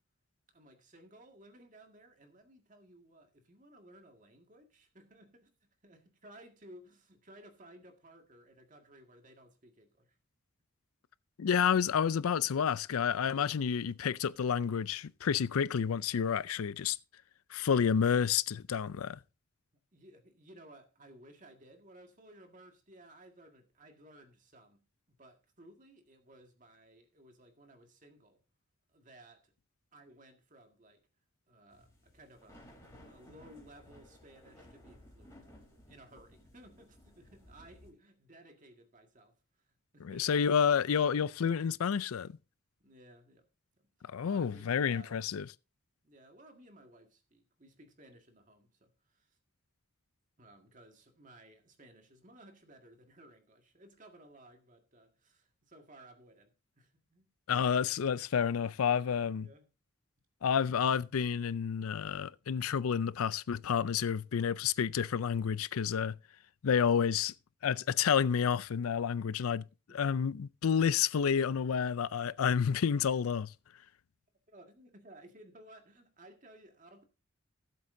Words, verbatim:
I'm like single, living down there, and let me tell you what, if you want to learn a language, try to try to find a partner in a country where they don't speak English. Yeah, I was I was about to ask. I, I imagine you you picked up the language pretty quickly once you were actually just fully immersed down there. You, you know what? I wish I did. When I was fully immersed, yeah, I learned I learned some, but truly, it was my it was like when I was single that I went from like uh, a kind of a, a low level Spanish to being fluent in a hurry. I dedicated myself. So you are you're you're fluent in Spanish then? Yeah, yeah. Oh, Uh, we very uh, impressive. yeah. Well, me and my wife speak. We speak Spanish in the home, so um, because my Spanish is much better than her English. It's coming along, but uh, so far I'm winning. Oh, that's that's fair enough. I've um Yeah. I've I've been in uh, in trouble in the past with partners who have been able to speak different language because uh, they always are, are telling me off in their language, and I am blissfully unaware that I, I'm being told off. Uh, you know what? I tell you, I'll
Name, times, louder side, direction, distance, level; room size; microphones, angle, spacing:
voice 1, 0.5-5.5 5.8-10.2 19.9-28.4 28.9-29.5 29.9-31.0 31.5-35.4 35.9-39.4 39.9-40.4 40.7-40.8 42.8-43.5 43.8-43.9 44.2-45.2 46.0-49.4 50.4-57.3 58.8-59.7 74.5-77.0, right 1 dB, 35° right, 1.9 m, -58 dB
voice 2, 11.4-17.0 17.5-19.2 40.0-42.4 44.0-45.5 57.5-59.5 60.4-66.2 66.6-67.3 67.6-69.6 69.9-73.5, left 7 dB, 90° left, 0.4 m, -30 dB
sound 1, 31.7-37.9, left 1 dB, 15° left, 3.6 m, -57 dB
17.5 x 7.7 x 2.7 m
head